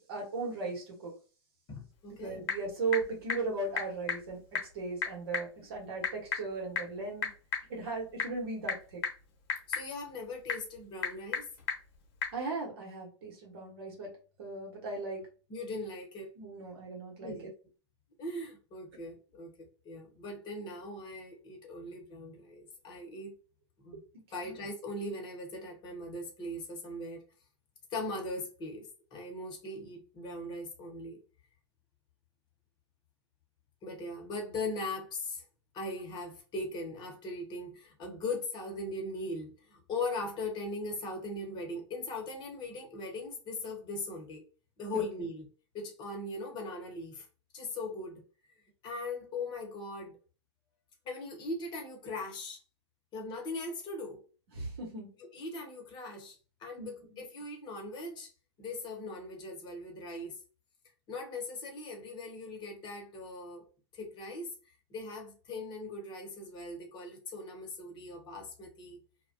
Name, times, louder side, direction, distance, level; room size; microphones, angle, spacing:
voice 1, 0.1-1.1 2.2-4.4 4.7-7.3 7.7-9.0 12.3-14.1 14.4-15.3 16.4-17.3 24.4-24.6 44.9-45.0 54.5-55.1 56.8-57.2, right 3 dB, 60° right, 1.0 m, -37 dB
voice 2, 1.7-2.4 9.7-11.5 15.5-16.3 17.2-17.5 18.2-23.3 23.8-24.0 24.3-27.2 27.9-31.2 33.8-35.4 35.7-44.4 44.8-45.4 45.7-47.3 47.5-48.2 48.8-50.2 51.0-52.6 53.1-54.2 55.2-58.3 58.6-60.4 61.1-63.6 63.9-64.5 64.9-69.0, left 2 dB, 30° left, 0.9 m, -40 dB
Typing / Telephone, 1.9-12.4, left 6 dB, 55° left, 0.9 m, -39 dB
2.3 x 2.1 x 2.6 m
hypercardioid pair, 105°, 15 cm